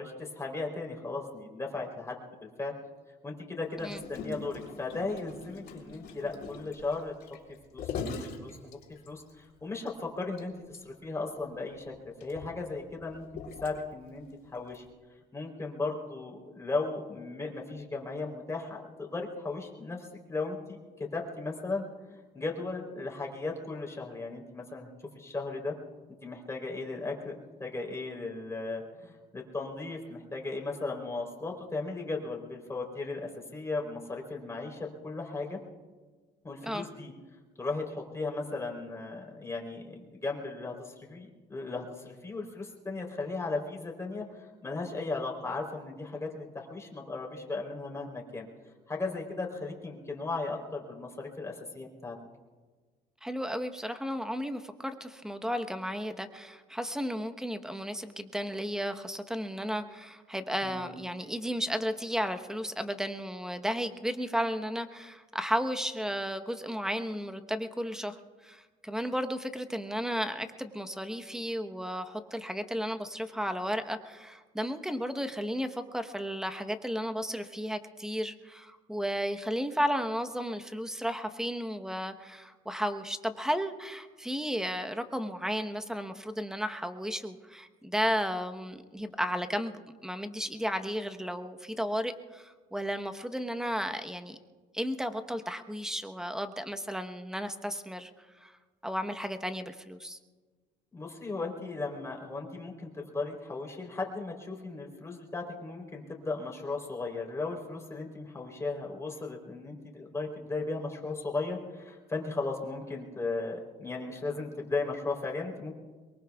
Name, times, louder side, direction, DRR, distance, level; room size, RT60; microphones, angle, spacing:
voice 1, 0.0-2.7 3.2-7.1 7.7-8.1 8.4-8.8 9.0-14.3 14.5-14.8 15.3-21.8 22.1-25.8 26.2-35.6 36.4-37.1 37.6-48.5 48.9-52.2 60.6-61.0 100.9-115.7, left 3 dB, 15° left, 0 dB, 3.5 m, -36 dB
Gurgling, 3.8-9.3 9.8-9.9 10.2-10.4 10.7-10.8 11.6-14.1 14.7-14.9, left 5 dB, 75° left, 3.4 m, -42 dB
voice 2, 53.2-68.2 68.4-94.4 94.7-98.1 98.4-98.5 98.8-100.2, equal, 5° right, 7 dB, 1.0 m, -34 dB
23.0 x 22.5 x 2.4 m, 1.4 s
cardioid pair, 110°, 17 cm